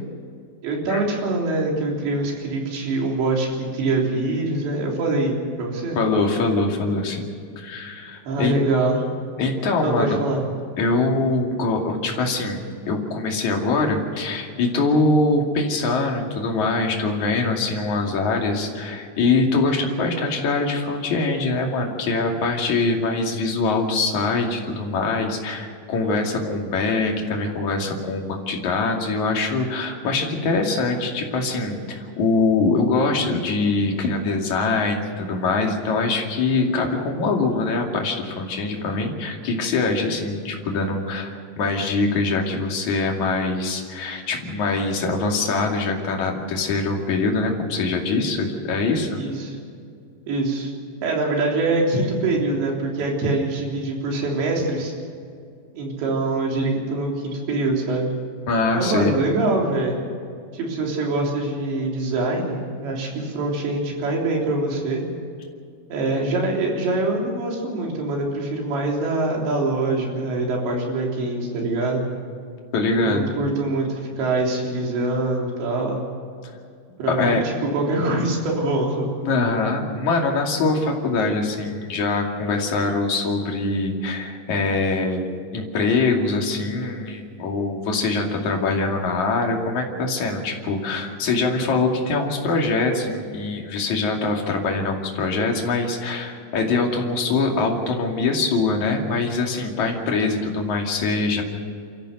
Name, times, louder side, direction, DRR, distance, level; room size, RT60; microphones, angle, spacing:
voice 1, 0.6-6.0 8.3-9.1 9.8-10.4 49.1-49.6 50.3-50.7 51.0-54.9 55.8-58.1 58.7-60.0 60.5-65.1 65.9-72.0 73.0-76.0 77.0-77.4 77.7-79.1, right 2 dB, 85° right, -1 dB, 5.8 m, -24 dB
voice 2, 6.0-7.2 7.6-8.5 9.4-10.2 10.8-12.6 12.8-49.2 56.0-56.1 58.5-59.1 72.7-73.3 77.1-77.4 79.2-101.4, left 3 dB, 45° left, 1 dB, 3.5 m, -23 dB
28.5 x 14.5 x 6.6 m, 2.3 s
omnidirectional pair, 5.0 m